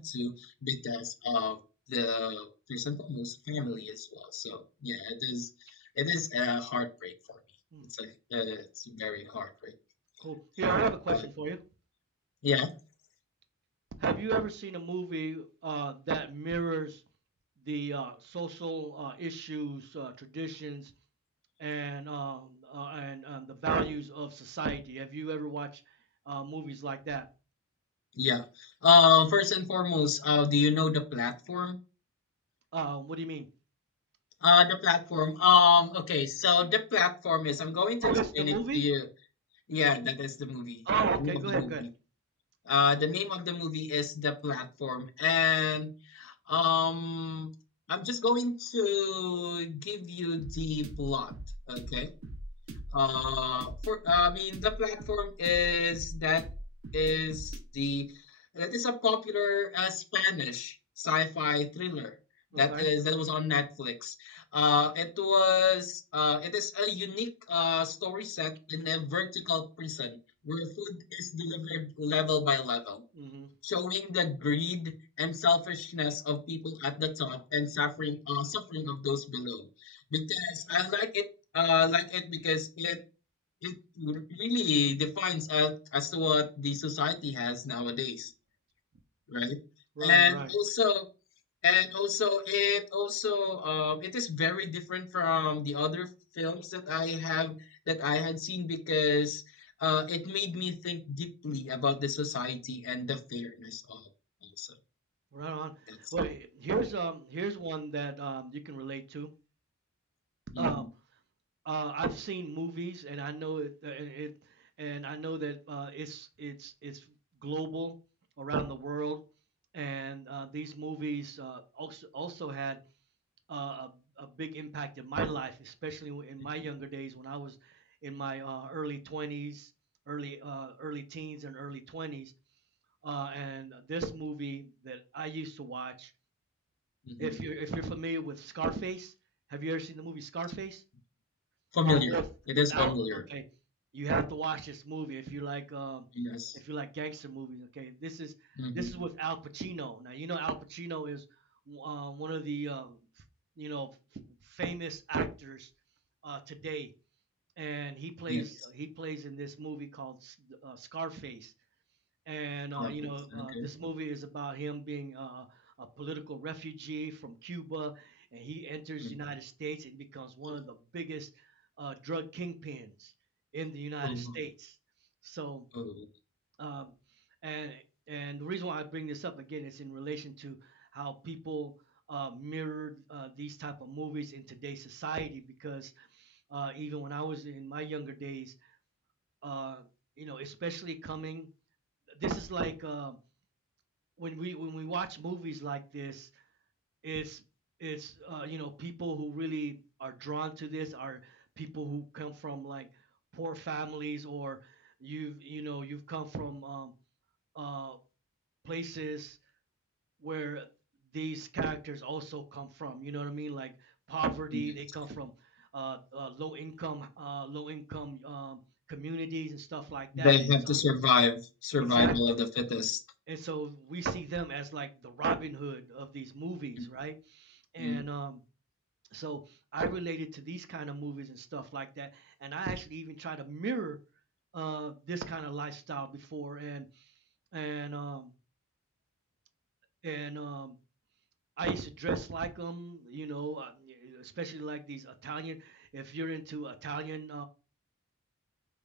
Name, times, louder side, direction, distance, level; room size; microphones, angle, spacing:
voice 1, 0.0-1.6 1.9-5.5 6.0-7.4 8.0-9.7 11.1-11.2 12.4-12.7 28.2-31.8 34.4-39.1 39.7-40.8 41.2-41.7 42.7-47.5 47.9-51.3 51.7-52.1 52.9-56.5 56.9-58.1 58.5-62.1 62.6-70.2 70.4-73.0 73.6-74.9 75.2-81.2 81.5-83.0 83.6-88.3 89.3-89.6 90.0-91.1 91.6-96.1 96.4-97.6 97.9-99.4 99.8-104.0 104.6-104.7 105.9-106.0 110.5-110.9 137.1-137.4 141.7-142.2 142.5-143.2 146.2-146.6 148.6-148.9 158.3-158.4 162.7-162.9 163.3-163.7 169.0-169.1 170.5-170.6 174.0-174.3 175.7-176.1 214.5-214.7 220.1-223.0 227.8-228.1, left 5 dB, 70° left, 0.5 m, -29 dB
voice 2, 10.2-11.6 14.0-17.0 17.7-20.9 21.6-25.7 26.3-27.2 32.7-33.4 38.0-38.8 40.9-41.8 62.5-62.9 73.1-73.5 90.0-90.5 105.3-105.7 106.1-109.3 110.6-110.9 111.7-114.3 114.8-117.0 117.4-117.9 118.4-119.2 119.7-122.8 123.5-123.9 124.2-127.5 128.0-129.7 130.1-132.3 133.0-136.1 137.2-139.1 139.5-140.8 141.8-142.2 142.5-143.4 143.9-146.0 146.6-148.3 148.7-151.2 151.7-153.0 153.6-153.9 154.5-155.7 156.2-156.9 157.6-160.3 160.6-161.5 162.3-165.5 166.0-171.3 171.8-173.1 173.5-174.7 175.2-175.6 176.6-176.9 177.4-177.8 178.1-180.6 180.9-181.7 182.1-186.1 186.5-188.5 189.4-189.8 190.2-191.5 192.2-193.2 194.2-196.3 197.0-197.4 197.8-202.9 203.3-204.6 205.0-206.9 207.6-208.0 208.6-209.4 210.2-210.7 211.1-213.7 214.1-215.3 215.7-218.6 218.9-220.4 221.9-222.1 223.3-228.4 229.1-229.4 229.7-234.0 234.5-236.9 237.5-238.3 240.0-240.7 241.6-247.4, right 4 dB, 55° right, 0.5 m, -37 dB
sound 1, 50.4-57.6, right 1 dB, 90° right, 0.7 m, -41 dB
4.2 x 3.4 x 2.4 m
head